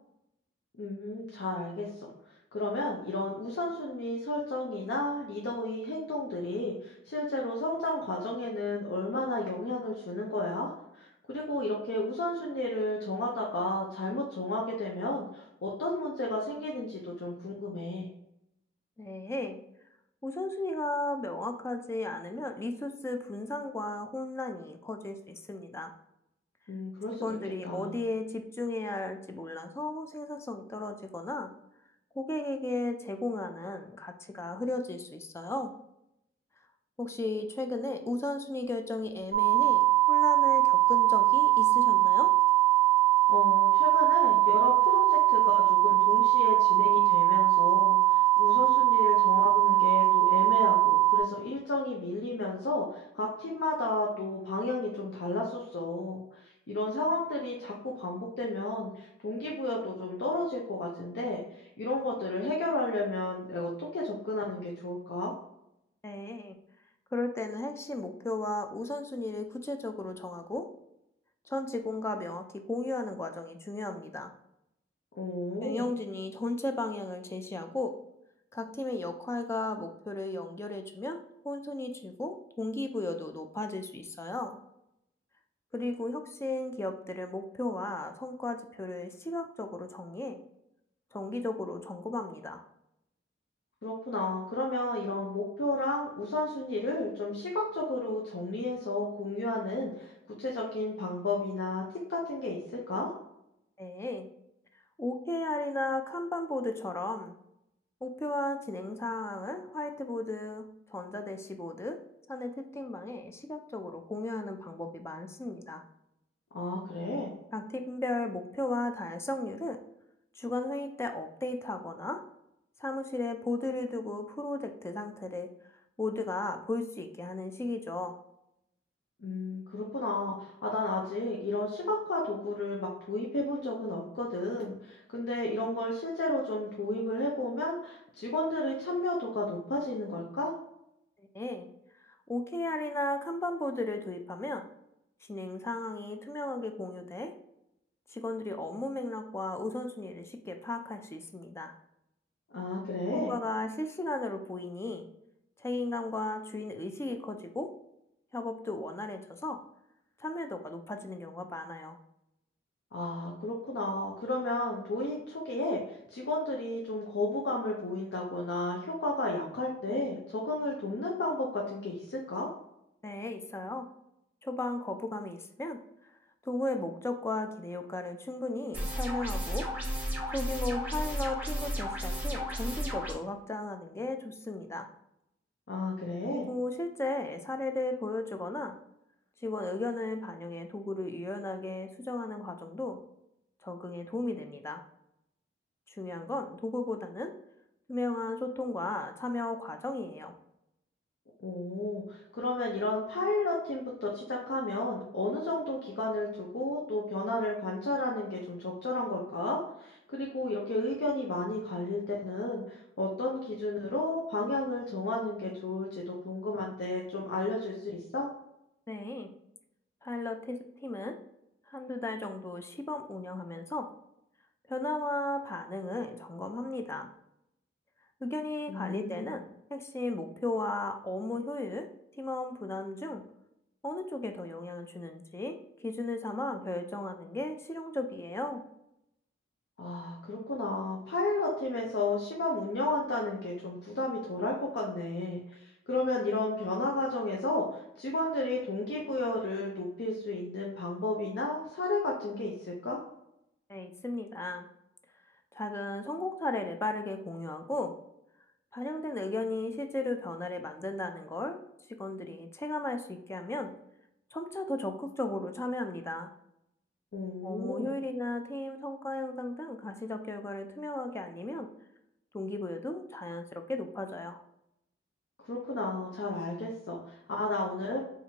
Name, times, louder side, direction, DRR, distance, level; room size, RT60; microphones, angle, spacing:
voice 1, 0.8-2.1 2.5-10.7 11.0-18.1 26.7-27.2 27.6-27.9 43.3-65.3 75.1-75.8 93.8-100.1 100.4-101.8 102.1-103.1 116.5-117.3 129.2-140.5 152.5-153.3 162.9-172.5 185.7-186.5 201.4-218.3 228.7-229.3 239.8-253.0 267.1-267.9 275.4-278.0, left 2 dB, 65° left, -1 dB, 0.5 m, -33 dB
voice 2, 19.0-19.6 20.2-25.9 27.2-31.5 32.1-35.7 37.0-42.3 66.0-66.6 67.1-70.7 71.5-74.3 75.6-78.0 78.5-84.6 85.7-90.4 91.1-92.6 103.8-104.3 105.0-107.4 108.0-112.0 112.3-115.8 117.5-119.8 120.4-122.2 122.8-125.5 126.0-128.2 141.3-141.7 142.0-144.7 145.3-147.3 148.1-151.8 153.1-155.1 155.6-157.7 158.3-159.6 160.2-162.0 173.0-173.9 174.4-175.8 176.4-179.7 180.3-184.9 186.3-188.8 189.4-193.0 193.6-194.8 195.9-197.3 197.9-200.3 218.9-219.3 220.0-221.2 221.7-223.9 224.7-227.1 228.2-231.9 232.1-233.2 233.8-238.6 253.7-254.7 255.5-257.9 258.7-261.6 261.9-263.7 264.3-266.3 267.4-271.7 272.3-274.4, left 2 dB, 15° left, 6 dB, 0.3 m, -35 dB
sound 1, 39.3-51.2, right 18 dB, 50° right, 0.6 m, -22 dB
sound 2, 178.7-183.1, equal, 10° right, 0.9 m, -33 dB
4.3 x 2.5 x 2.8 m, 0.79 s
head